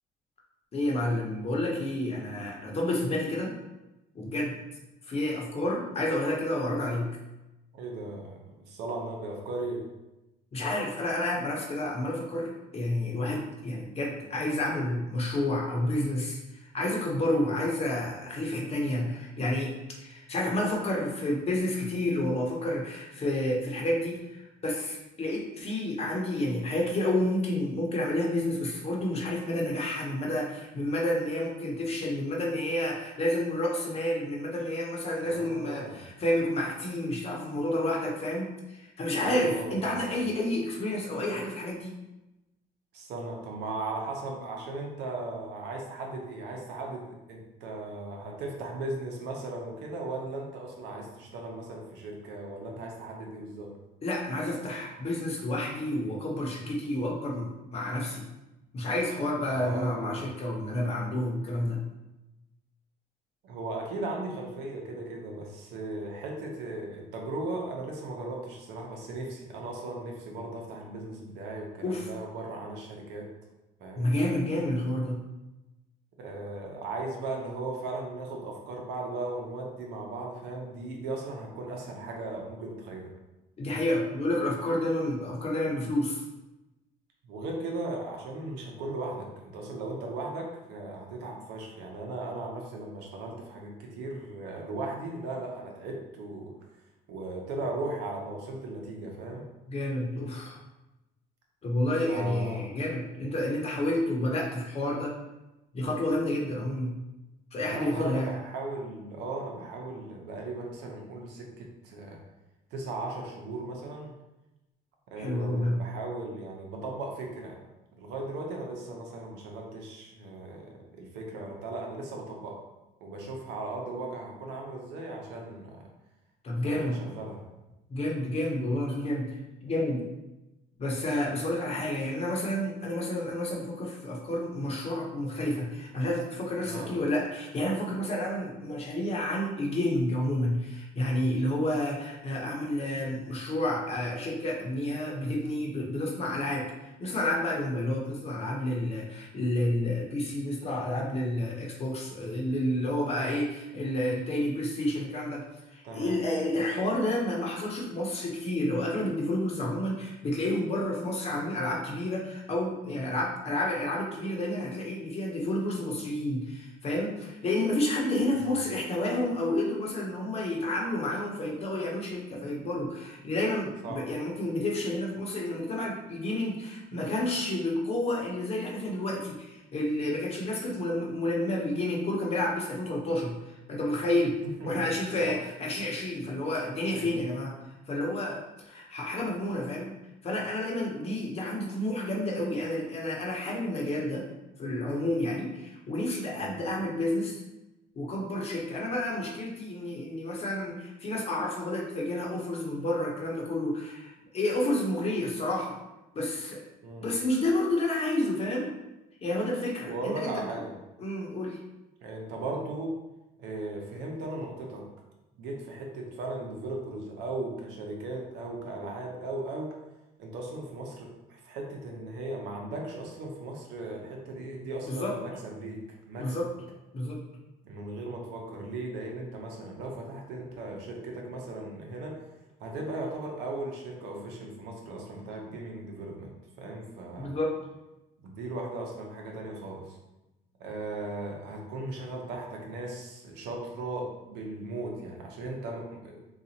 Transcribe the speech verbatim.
ايه يا معلم، بقول لك ايه، انا انا طب في دماغي كده، وبجد في افكار عايز اقولها لك كده واعرض عليك. ايه ده؟ الصلاة على النبي، افكار ايه؟ مش عارف، انا انا قاعد مع نفسي كده عمال افكر، يعني الواحد يعني بجد عايز اعمل مشروع او بيزنس، عايز اكبره، عايز اخليه في حته تانيه يعني. مش عارف، عمال افكر في بيزنس كتير وافكر في في الحاجات دي. بس لقيت في عندي يعني حاجات كتير قوي ممكن ممكن اعمل لها بيزنس، بس برضو مش عارف مدى نجاحها، من مدى من مدى ان هي ممكن تفشل، من مدى ان هي لازم راس مال، من مدى ان هي مثلا لازم آه، اه فاهم، يكون معاك تيم، مش هتعرف الموضوع ده لوحدك، فاهم. فمش عارف انت اه عندك اي اي اكسبيرينس او اي حاجه في الحاجات دي. استنى، طب ما على حسب، عشان انت عايز تحدد ايه؟ عايز تحدد انت هتفتح بيزنس مثلا وكده، ولا انت اصلا عايز تشتغل مثلا في شركة، ولا انت عايز تحدد ايه بالظبط؟ لا، انا عايز افتح بيزنس لوحدي واكبر شركتي واكبر م- مع نفسي. مش عايز حوار بقى ان انا مع اه، شركه وان انا ابقى عندهم والكلام ده. هو اكيد عندي خلفية كده كده، بس حتة التجربة انا لسه ما جربتش الصراحة، بس نفسي، انا اصلا نفسي برضه افتح البيزنس بتاعي والكلام اوف. ده بره عن الشركات. فاهم؟ ما جامد جامد الحوار ده. آه، عايز بقى اللي هو فعلا ناخد افكار بعض بقى ونودي مع بعض. فاهم؟ دي دي اصلا هتكون اسهل حاجة ممكن نتخيلها. دي حقيقه، بيقول لك الافكار دايما الافكار دايما بفلوس. وغير كده عشان مش هتكون لوحدك انت اصلا، لو انت لوحدك آه، هتتعب فشخ. يعني انا انا عن نفسي لما اشتغلت في حاجات كتير آه، لوحدي، لا لا انا تعبت و... وطلع روحي على ما وصلت النتيجة. فاهم؟ جامد اوف. طب والله ف يعني جامد انت ان انت حاولت وبدات في الحوار ده. دي خطوه جامده جدا عموما، مش اي حد لا والله بياخدها انا يعني. بحاول، اه انا بحاول بقالي مثلا نقول سكة آه، تسعة عشر شهور مثلا. حلو قوي أه ده. بحاول يعني بطبق فكرة. لغاية دلوقتي أنا لسه مثلا ما شغلتش أه الفكرة ولا بتاع، لا أنا لسه بطبقها وبشوفها على أرض الواقع هتكون عاملة إزاي عشان أه طب فاهم جامد أشغلها. جامد جامد والله العظيم جامد جامد. بس بس اقول لك على حاجه، يعني انا مثلا انا مثلا انا مثلا بفكر في افكار مشروع مختلفه. انا مش عارف تفكر نفس تفكيري اه ولا لا. يعني انا بفكر مثلا اعمل مشاريع عن الجيمنج عموما. يعني اللي هو آه، اعمل آه، مشروع، آه، شركه ابنيها بتبني ب- بتصنع العاب. بتصنع العاب بقى للموبايلات، بتصنع العاب لل للبي سي، بتصنع العاب للاكس بوكس، اللي هو بقى ايه، التاني بلاي ستيشن الكلام ده. ال- تمام. الحوار ده ما ما حصلش في مصر كتير، هو اغلب الديفلوبرز عموما بتلاقيهم بره في مصر عاملين العاب كبيره، او يعني العاب العاب الالعاب الكبيره دايما هتلاقي ان فيها ديفلوبرز مصريين، فاهم. لان مفيش حد هنا في مصر مم. احتواهم او قدروا مثلا ان هم يتعاملوا معاهم فيبداوا يعملوا شركه فيكبروا. اللي دايما ب- صح. يعني ممكن بتفشل هنا في مصر ان مجتمع الجيمنج ما كانش بالقوه اللي زي اللي احنا فيها دلوقتي. اللي ما كانتش الناس كانت ملم- ملمه بالجيمنج، كله كان بيلعب بيس ألفين وتلتاشر. انت متخيل؟ واحنا عايشين في صح. ألفين وعشرين، فاللي هو الدنيا فين يا جماعه؟ فاللي هو ح- حاجه مجنونه، فاهم. فانا انا دايما دي دي عندي طموح جامده قوي، انا انا انا حابب المجال ده في العموم يعني. ونفسي بقى ابدا مم. اعمل بيزنس واكبر شركه. انا بقى مشكلتي اني اني مثلا في ناس اعرفها بدات تجي لها اوفرز من بره الكلام ده كله. هي اوفرز مغريه الصراحه، بس مم. بس مش ده برضو اللي انا عايزه، فاهم. يعني هو ده الفكره، انت وأقول لك انت على حاجة، امم قول لي. أنت برضو آه، فهمت أنا نقطتك. جيت في حتة فعلا ديفلوبرز أو كشركات أو كألعاب أو أو أنت أصلا في مصر، في حتة إن هي ما عندكش أصلا في مصر الحتة دي دي أصلا بالظبط مكسب ليك، مكسب. بالظبط بالظبط. من غير ما تفكر ليه؟ لان انت مثلا لو فتحت انت شركتك مثلا هنا، هتبقى يعتبر اول شركة اوفيشال في مصر اصلا بتاعت جيمنج ديفلوبمنت. فاهم؟ فدي بالظبط لوحدها اصلا حاجة تانية خالص. آه هتكون مشغل تحتك ناس شاطرة بالموت، يعني عشان انت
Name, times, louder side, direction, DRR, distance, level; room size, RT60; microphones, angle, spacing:
voice 1, 0.7-3.5 4.1-4.5 5.1-7.1 10.5-41.9 54.0-58.2 58.7-61.8 71.8-72.1 74.0-75.2 83.6-86.2 99.7-100.6 101.6-105.1 105.7-106.9 107.5-108.4 115.2-115.8 126.4-127.0 127.9-129.4 129.6-130.0 130.8-155.4 155.7-184.4 184.6-187.5 187.9-189.9 190.2-194.2 194.6-197.4 197.9-205.8 206.1-206.6 207.0-208.7 209.2-210.6 211.0-211.6 224.8-225.2 226.2-226.5 226.9-227.2 237.2-237.5, left 1 dB, 35° left, -1 dB, 0.8 m, -30 dB
voice 2, 7.7-9.8 35.2-36.0 39.2-40.1 42.9-53.7 59.4-60.3 63.4-73.3 73.8-74.1 76.2-83.1 87.3-96.5 97.1-99.4 102.1-102.6 106.5-106.6 107.6-112.2 112.7-114.1 115.1-117.6 118.0-122.6 123.0-125.9 126.6-127.5 136.6-136.9 155.8-156.2 168.3-168.6 173.8-174.0 184.6-184.7 185.2-185.3 187.0-187.2 196.3-196.6 206.8-207.1 209.9-210.7 212.0-212.9 213.4-214.9 215.4-219.8 220.2-225.8 226.1-226.4 227.6-232.2 232.6-237.3 238.2-240.0 240.6-246.2, right 2 dB, 85° right, 0 dB, 0.7 m, -37 dB
3.9 x 2.4 x 2.8 m, 0.98 s
cardioid pair, 110°, 17 cm